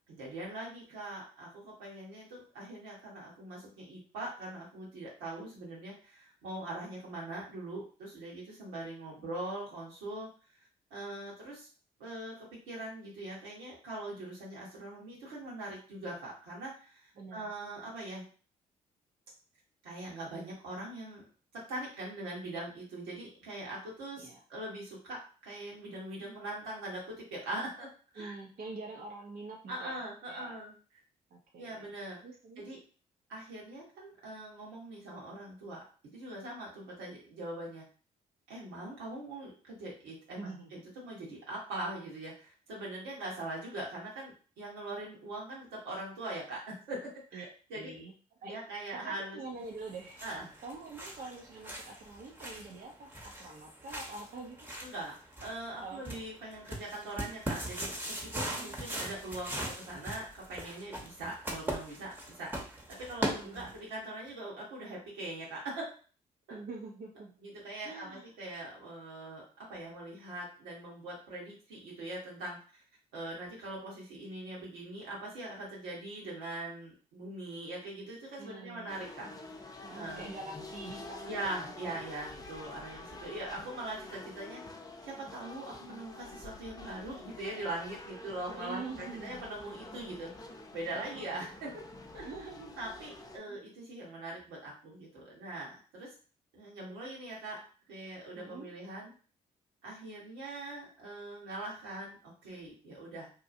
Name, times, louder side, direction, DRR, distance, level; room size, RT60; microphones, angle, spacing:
voice 1, 0.1-10.3 10.9-11.7 12.0-18.3 19.8-21.2 21.5-28.3 29.7-30.7 31.6-32.2 32.6-32.8 33.3-35.8 36.1-37.8 38.5-47.9 48.4-49.4 50.2-50.5 54.8-55.1 55.4-65.9 66.5-66.6 67.4-72.8 73.1-79.3 79.6-80.3 81.3-84.6 85.0-91.8 92.1-92.3 92.8-96.1 96.5-97.6 97.9-99.1 99.8-103.3, right 1 dB, 80° right, -4 dB, 1.2 m, -42 dB
voice 2, 17.2-17.5 24.2-24.4 28.2-30.0 30.3-30.6 31.3-31.9 32.2-32.6 40.3-40.7 47.3-47.4 47.7-48.6 48.9-50.2 50.6-54.7 55.8-56.0 58.5-58.8 63.4-63.8 66.5-67.3 67.8-68.3 78.4-79.0 79.8-81.5 88.6-89.5 90.9-91.3 92.2-92.8 93.5-93.6 98.4-98.7, right 3 dB, 50° right, 0 dB, 0.6 m, -45 dB
sound 1, 49.8-64.0, right 1 dB, 10° right, 0.9 m, -41 dB
sound 2, 78.9-93.4, left 2 dB, 20° left, 0.6 m, -48 dB
2.8 x 2.3 x 2.6 m, 0.40 s
hypercardioid pair, 45°, 19 cm